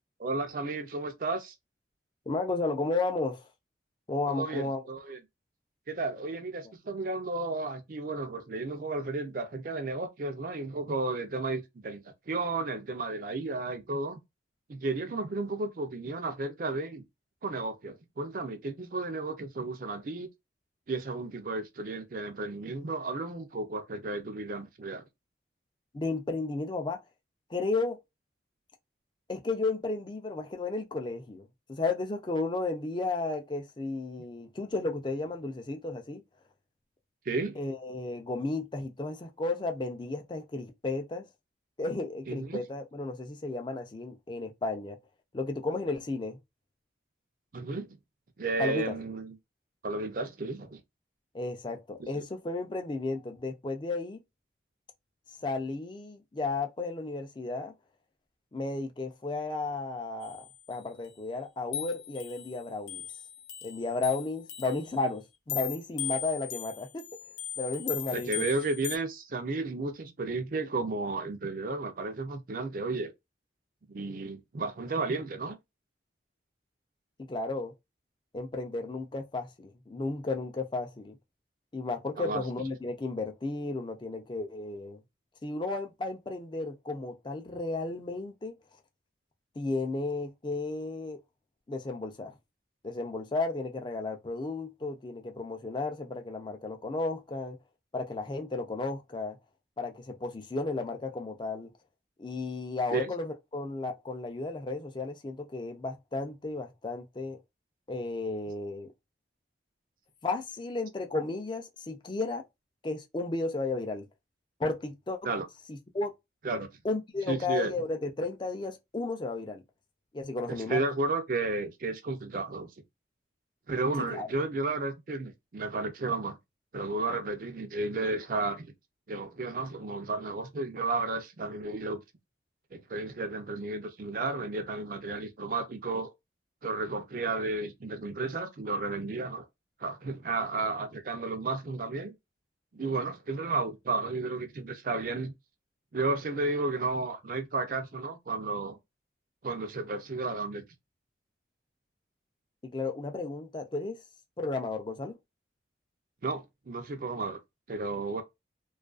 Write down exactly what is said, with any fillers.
Hola Samir, ¿cómo estás? ¿Qué más, Gonzalo? ¿Cómo vamos? ¿Cómo Todo vamos? ¿Cómo bien, vamos? todo bien. ¿Qué tal? Oye, mira, es que estoy mirando aquí, bueno, pues leyendo un poco el periódico acerca de negocios, ¿no? Y un poco de tema de digitalización, el tema de la I A y todo. Y quería conocer un poco tu opinión acerca de tipo negocios. Cuéntame, ¿qué tipo de negocios te gustan a ti? ¿Tienes algún tipo de experiencia en emprendimiento? Háblame un poco acerca de tu vida empresarial. De emprendimiento, papá. Creo, es que yo emprendí, pero más que todo en el colegio. Tú sabes de esos que uno vendía, que si chuches, lo que ustedes llaman dulcecitos, así, ¿Sí? eh, gomitas y todas esas cosas. Vendí hasta crispetas. eh, Ujú, Crispetas, bueno, no sé si se llaman así en, en España. Lo que tú comes en el cine, ujú. palomitas. Em, palomitas, sí. Exacto, Sí, sí. eso fue mi emprendimiento. Después de ahí salí ya pues en la universidad. Me dediqué, fue a, pues, aparte de estudiar, a Uber y ahí vendía brownies. Vendía brownies, brownies sanos, brownies sin mata de la que mata, brownies Sea, que veo normalitos. que tienes, Samir, mucha experiencia como emprendedor, me parece fascinante, oye, y bastante valiente, ¿no? Y claro, emprender nunca es fácil, nunca, nunca es fácil. Y más porque pues Además, uno le tiene que invertir, uno tiene que... eh, si uno va a emprender como tal realmente, tiene que desembolsar. Desembolsar, tiene que regalar productos, tiene que promocionarse para que la marca lo conozcan, para que la gente lo conozca, para que se posicione la marca como tal. Y ahora con, los- con la, con la ayuda de las redes sociales siento que es bastante, bastante eh, fácil, entre comillas, siquiera que es un video se vaya viral. Por TikTok, claro, si subo claro. un video Sí, sí, cada día eh, durante treinta días, uno se va viral. Y así conoce mi estoy de marca. acuerdo que, que es complicado, sí. Pero Sí, bueno, claro. yo, yo la verdad es que me parece, vamos, pero vuelvo a repetir, increíble esa devoción, ¿no? Por montar negocios. Yo la verdad es que también he vivido experiencias de emprendimiento similar, vendía también material informático, lo recogía de distintas empresas y lo revendía, ¿no? A- a- Atacándolo un máximo también. Y bueno, siempre me ha gustado, ¿no? Yo creo que siempre está bien. Yo siempre digo que no, no hay fracaso, ¿no? Cuando, cuando se persigue la grandeza. Y claro, una pregunta. ¿Tú eres programador, Gonzalo? No, no soy programador, pero bueno.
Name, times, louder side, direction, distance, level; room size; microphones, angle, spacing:
voice 1, 0.2-1.5 4.3-5.2 5.9-14.2 14.7-17.0 17.4-20.3 20.9-25.0 37.3-37.6 42.3-42.6 47.5-48.0 48.4-49.3 49.8-50.8 52.1-52.2 68.1-73.1 73.9-75.6 82.2-82.4 102.9-103.1 115.2-115.5 116.4-116.7 117.3-117.7 120.7-122.7 123.7-126.4 126.7-128.7 129.1-132.0 132.7-136.1 136.6-139.4 139.8-142.1 142.7-145.3 145.9-148.8 149.4-150.6 156.2-157.4 157.7-158.2, right 3 dB, 50° right, 0.5 m, -33 dB
voice 2, 2.3-3.5 4.1-4.8 25.9-27.0 27.5-28.0 29.3-36.2 37.6-41.3 41.8-45.0 45.3-46.4 48.6-49.0 51.3-54.2 55.4-57.7 58.5-63.1 63.6-67.0 67.6-68.5 77.3-77.7 78.3-81.2 81.7-85.0 85.4-88.5 89.6-91.2 91.7-92.4 92.8-97.6 97.9-99.4 99.8-101.7 102.2-107.4 107.9-108.9 110.2-112.4 112.8-114.1 114.6-115.2 115.7-116.1 116.8-119.6 120.1-120.8 124.1-124.3 152.6-154.0 154.4-155.2, left 3 dB, 25° left, 0.4 m, -33 dB
sound 1, 60.2-60.7 61.0-61.1 61.7-64.9 65.5-69.0, left 10 dB, 90° left, 0.6 m, -38 dB
2.4 x 2.3 x 2.3 m
head